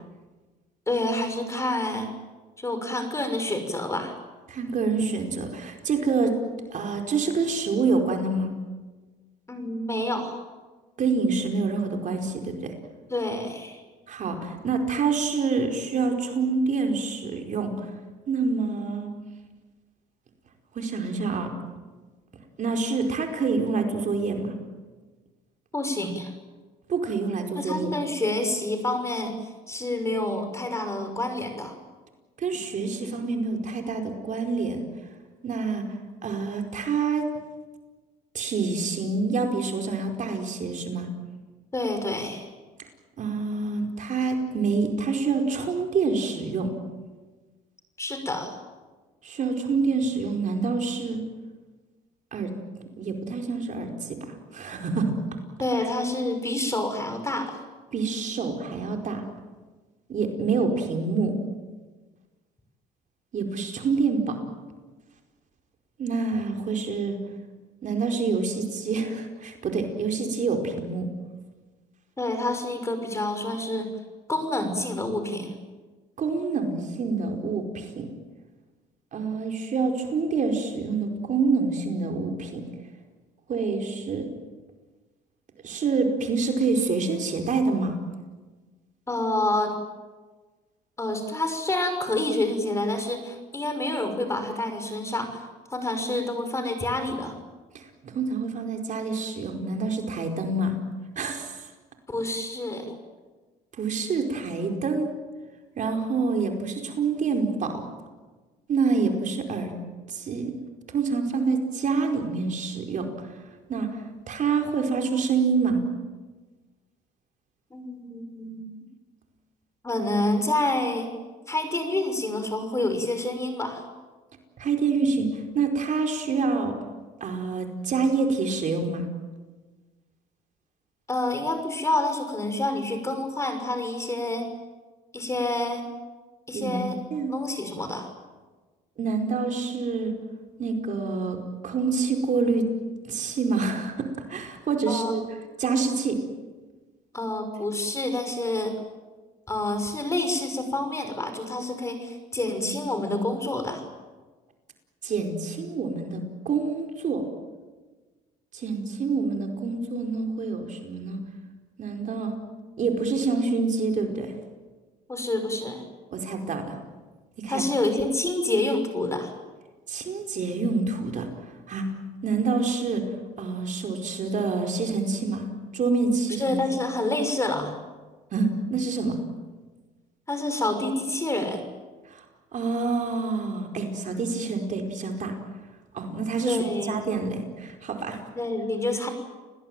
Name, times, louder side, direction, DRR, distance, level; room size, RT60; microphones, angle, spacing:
voice 1, 0.9-2.1 2.6-4.2 9.5-10.4 13.1-13.8 25.7-26.3 27.5-29.3 29.7-31.7 41.7-42.5 48.0-48.6 55.6-57.6 72.2-73.9 74.3-75.5 89.1-89.7 91.0-97.4 102.1-102.9 117.7-118.7 119.8-121.1 121.5-123.8 131.1-134.5 135.1-135.8 136.5-137.0 137.3-138.1 144.9-145.2 147.1-148.7 149.5-153.8 165.1-165.8 167.5-169.3 176.4-177.7 180.3-181.6 186.4-187.0 188.3-189.1, left 2 dB, 15° left, 7 dB, 5.9 m, -28 dB
voice 2, 4.5-6.4 6.7-8.5 11.0-12.7 14.1-17.9 18.3-19.1 20.7-21.5 22.6-24.5 26.9-27.9 32.4-34.8 35.4-35.9 36.2-37.3 38.3-41.1 43.2-46.7 49.2-51.2 52.3-52.5 53.0-54.2 54.5-55.2 57.9-59.2 60.1-61.4 63.3-64.4 66.0-67.2 67.8-71.1 76.2-78.1 79.1-82.6 83.5-84.3 85.6-88.0 97.7-100.8 101.2-101.7 103.8-105.1 105.8-107.9 108.7-109.7 110.1-110.6 110.9-113.1 113.7-114.0 114.3-115.8 124.6-126.8 127.2-129.0 136.5-136.8 137.1-137.4 139.0-140.1 140.6-142.7 143.0-145.2 145.6-146.2 155.0-157.2 158.5-161.2 161.8-162.3 162.8-164.3 166.1-166.8 167.4-167.6 169.9-171.3 171.7-171.9 172.2-175.5 175.7-176.6 178.3-179.2 182.1-182.2 182.5-185.4 185.9-186.6 186.9-188.2, right 4 dB, 50° right, 4 dB, 4.9 m, -27 dB
30.0 x 20.0 x 9.2 m, 1.3 s
cardioid pair, 110°, 17 cm